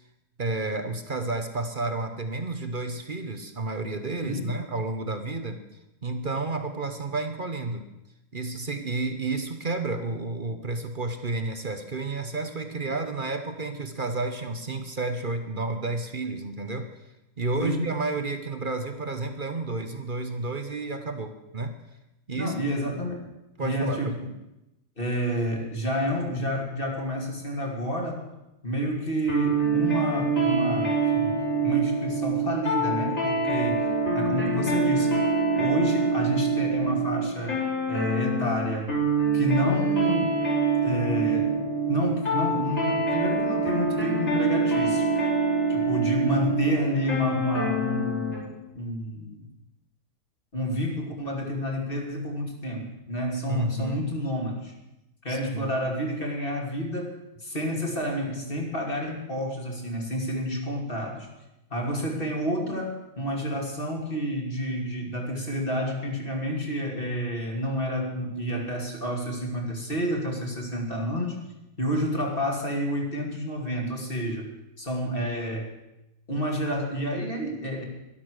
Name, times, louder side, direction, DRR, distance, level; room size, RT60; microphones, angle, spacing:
voice 1, 0.4-5.6 6.0-7.8 8.3-16.9 17.4-21.8 22.3-22.5 23.6-24.3 53.5-54.1 55.3-55.8, right 3 dB, 35° right, 7 dB, 1.0 m, -31 dB
voice 2, 4.2-4.5 17.6-17.8 22.4-23.3 23.6-24.3 25.0-28.3 28.6-33.9 34.1-35.1 35.6-38.9 39.3-40.4 40.8-45.1 45.7-49.5 50.5-54.7 55.2-61.3 61.7-71.4 71.8-74.5 74.8-75.7 76.3-77.8, equal, 30° left, 0 dB, 2.9 m, -29 dB
sound 1, 29.3-48.4, right 3 dB, 50° left, 6.9 m, -25 dB
12.5 x 12.0 x 6.4 m, 0.93 s
omnidirectional pair, 1.8 m